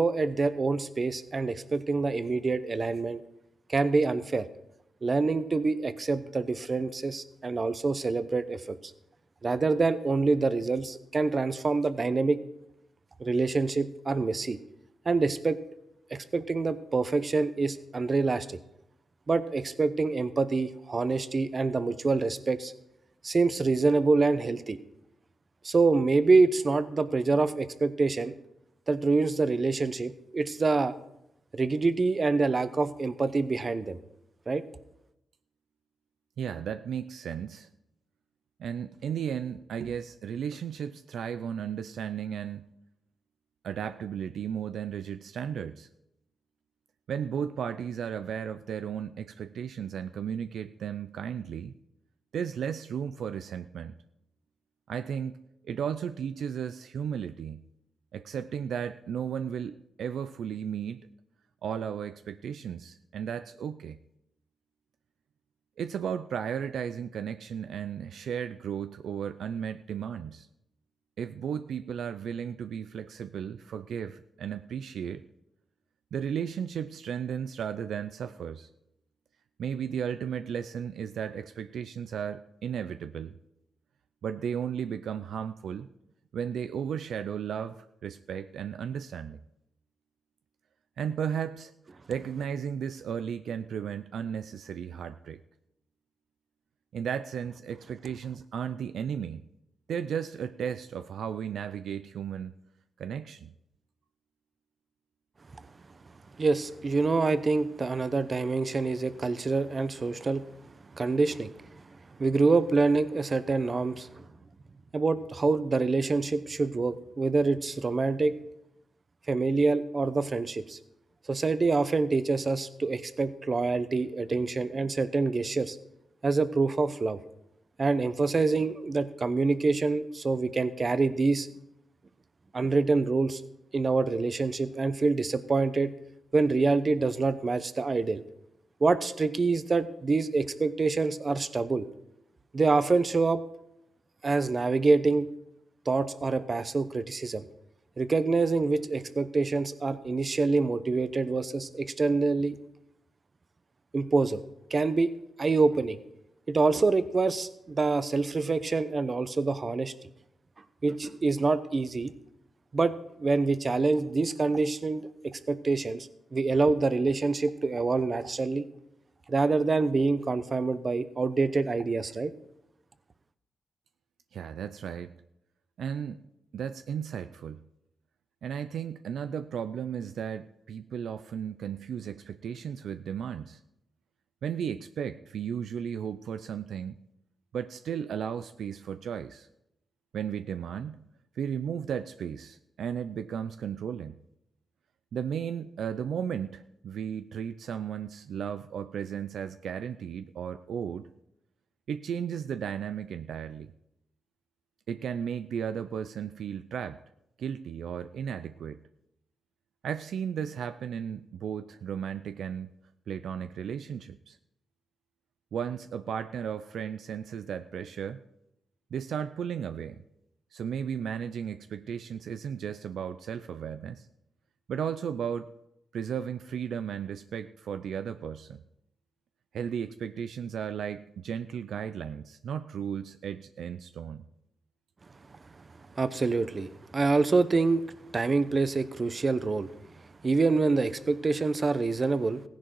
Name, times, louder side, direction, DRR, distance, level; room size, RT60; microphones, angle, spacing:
voice 1, 0.0-3.2 3.7-4.5 5.0-8.8 9.4-12.4 13.2-14.6 15.0-15.6 16.1-18.6 19.3-22.7 23.2-24.8 25.6-28.3 28.9-31.0 31.5-34.0 34.5-34.6 106.4-110.4 110.9-111.5 112.2-114.3 114.9-118.3 119.3-120.8 121.3-125.8 126.2-127.2 127.8-131.5 132.5-133.4 133.7-135.9 136.3-138.2 138.8-141.9 142.5-143.4 144.2-145.3 145.9-147.4 148.0-152.6 153.9-154.4 154.7-155.1 155.4-156.0 156.5-159.9 160.8-162.1 162.7-162.9 163.2-168.7 169.3-172.3 235.9-237.8 238.1-239.7 240.2-242.4, right 3 dB, 45° right, 14 dB, 0.9 m, -26 dB
voice 2, 36.4-37.7 38.6-42.7 43.6-45.9 47.1-51.7 52.3-54.0 54.9-55.4 55.6-57.6 58.1-61.1 61.6-64.0 65.8-70.5 71.2-75.2 76.1-78.7 79.6-83.4 84.2-85.9 86.3-89.4 91.0-91.7 92.1-95.4 96.9-99.4 99.9-102.6 103.0-103.5 174.3-175.1 175.8-176.2 176.5-177.7 178.4-183.6 184.4-186.9 187.5-189.5 190.1-191.0 191.4-194.2 195.1-201.1 201.9-203.7 204.9-207.0 207.4-208.8 209.8-212.8 213.1-214.4 215.5-218.2 218.9-220.0 220.5-224.1 224.7-225.5 225.9-228.6 229.5-234.3, right 8 dB, 80° right, 11 dB, 0.4 m, -35 dB
15.5 x 10.5 x 4.6 m, 0.82 s
cardioid pair, 60°, 0 cm